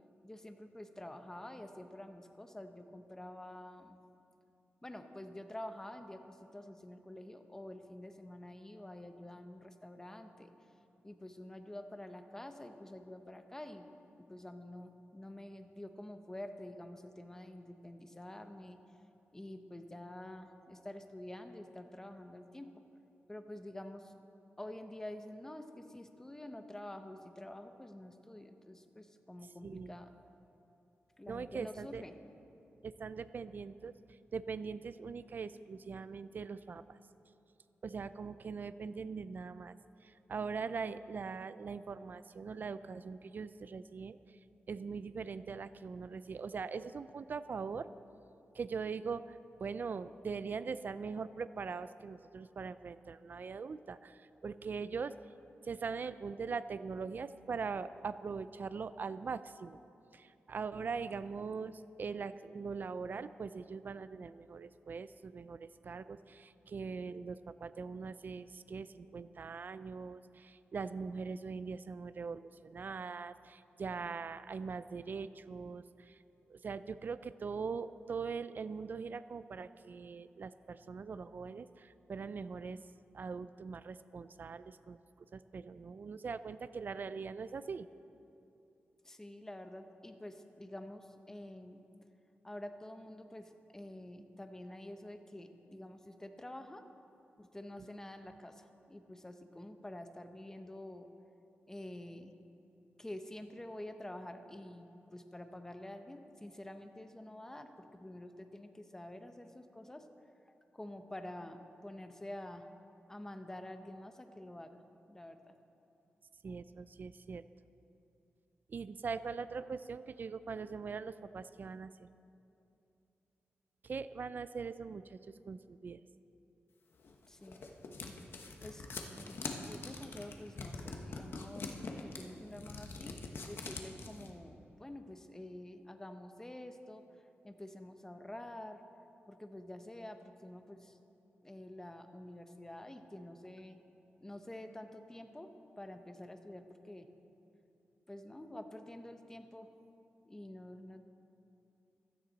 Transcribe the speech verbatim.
yo siempre pues trabajaba y hacía para mis cosas. Yo compraba, bueno, pues yo trabajaba, vendía cositas así en el colegio, o el fin de semana iba y ayudaba en un restaurante, y pues uno ayuda para la casa y pues ayuda para acá, y pues a mí no, no me dio como fuerte, digamos, el tema de independizarme y pues ya estar estudiando y estar trabajando al tiempo. Pero pues digamos, hoy en día dicen, no, es que si estudio no trabajo, y si trabajo pues no estudio, entonces pues como sí. complicado. La no, y que están, de, están dependientes, dependientes única y exclusivamente de los papás, o sea, como que no dependen de nada más. Ahora la, la, la información o la educación que ellos reciben es muy diferente a la que uno recibe, o sea, ese es un punto a favor, que yo digo, bueno, deberían de estar mejor preparados que nosotros para enfrentar una vida adulta, porque ellos se están en el punto de la tecnología para aprovecharlo al máximo. Ahora, digamos, en lo laboral, pues ellos van a tener mejores puestos, mejores cargos, que los papás de uno hace, ¿qué?, cincuenta años, las mujeres hoy en día están muy revolucionadas, ya hay más derechos. O sea, yo creo que todo, todo el, el mundo gira como para que las personas o los jóvenes fueran mejores adultos, más responsables con sus cosas, pero no, uno se da cuenta que la realidad no es así. Sí, la verdad, y pues digamos, eh, ahora todo el mundo pues eh, también hay eso de que, digamos, si usted trabaja, usted no hace nada en la casa, y pues así como para estar viviendo eh, que siempre voy a trabajar y pues para pagarle a alguien, sinceramente eso no va a dar, porque primero usted tiene que saber hacer sus cosas como para ponerse a, a mandar a alguien más a que lo haga, la verdad. Sí, eso sí es cierto. Y ¿sabe cuál es la otra cuestión? Que yo digo, cuando se mueran los papás, ¿qué van a hacer? ¿Qué van a hacer esos muchachos con sus vidas? Sí, pues yo te consejo, pues no sé, digamos, si tienes un hermano así, decirle como, bueno, pues eh, hagamos esto, empecemos a ahorrar, porque pues ya se aproxima pues eh, la universidad, y que no se, no se dé tanto tiempo para empezar a estudiar, porque pues no, va perdiendo el tiempo y no, no,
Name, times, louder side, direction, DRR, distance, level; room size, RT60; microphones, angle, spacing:
voice 1, 0.2-4.0 4.8-10.5 11.0-13.9 14.2-18.8 19.3-22.7 23.3-24.1 24.6-30.1 31.2-32.1 89.0-91.8 92.4-96.8 97.4-101.1 101.7-102.3 103.0-110.1 110.5-112.7 113.1-114.7 115.1-115.5 127.3-127.7 128.6-128.9 129.2-137.0 137.4-138.8 139.3-141.0 141.4-143.8 144.2-147.1 148.1-149.7 150.3-151.0, left 1 dB, 10° left, 7 dB, 0.8 m, -48 dB
voice 2, 29.6-29.9 31.3-32.0 32.8-37.0 37.8-39.7 40.0-44.4 44.7-47.9 48.5-55.2 55.6-59.8 60.1-76.2 76.5-82.8 83.1-85.0 85.3-87.9 97.8-97.9 116.4-117.4 118.7-122.1 123.8-126.0 129.2-129.3, right 5 dB, 50° right, 14 dB, 0.4 m, -42 dB
sound 1, 127.0-134.3, left 4 dB, 65° left, 1.1 m, -43 dB
15.5 x 13.0 x 4.1 m, 2.8 s
wide cardioid pair, 125°, 4 cm